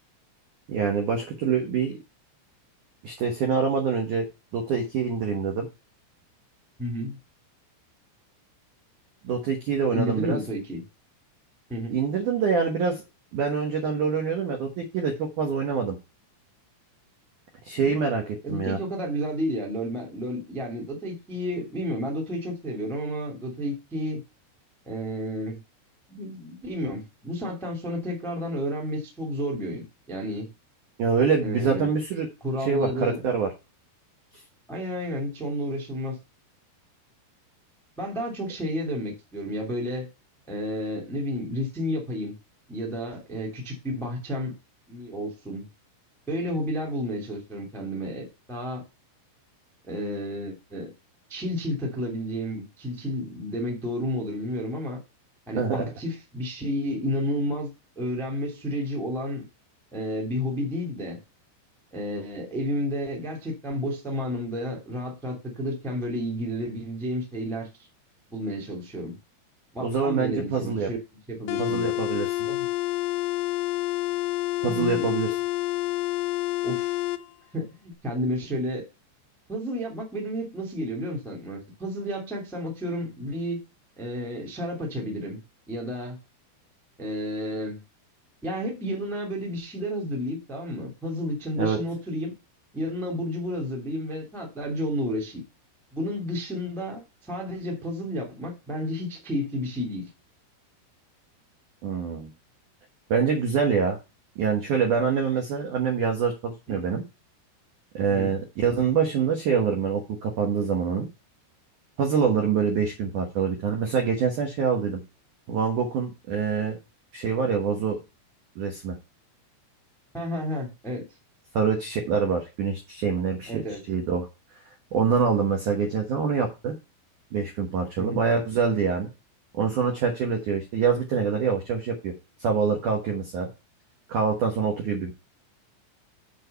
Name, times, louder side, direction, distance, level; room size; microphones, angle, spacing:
voice 1, 0.7-2.0 3.0-4.3 4.5-5.7 9.2-10.4 11.9-13.0 13.3-16.0 17.6-18.8 31.0-32.3 32.6-33.5 55.6-55.9 69.8-70.9 71.6-72.4 74.6-75.3 91.6-91.8 101.8-102.3 103.1-104.0 104.4-107.0 107.9-111.1 112.0-115.0 115.5-116.8 117.1-118.0 118.6-119.0 121.5-123.6 123.9-124.3 124.9-126.7 127.3-129.1 129.5-132.1 132.4-133.5 134.1-135.1, right 6 dB, 85° right, 1.7 m, -25 dB
voice 2, 6.8-7.2 9.9-10.8 11.7-12.0 17.8-17.9 18.4-24.2 24.8-25.6 26.1-30.5 31.4-31.9 32.4-33.2 34.7-36.2 38.0-40.1 40.5-42.4 42.7-44.5 44.9-45.7 46.3-48.8 49.8-50.9 51.3-55.0 55.5-59.4 59.9-61.2 61.9-67.7 68.3-69.2 69.7-71.0 71.3-71.9 72.4-72.6 74.6-75.0 76.6-77.0 77.5-78.9 79.5-83.6 84.0-85.4 85.7-86.2 87.0-87.8 88.4-92.3 92.7-95.4 95.9-100.1 106.7-106.8 108.1-108.3 120.1-121.1 123.5-124.0 128.0-128.2, equal, ahead, 0.5 m, -31 dB
sound 1, 71.5-77.2, left 18 dB, 80° left, 2.6 m, -28 dB
7.5 x 4.9 x 6.7 m
omnidirectional pair, 5.8 m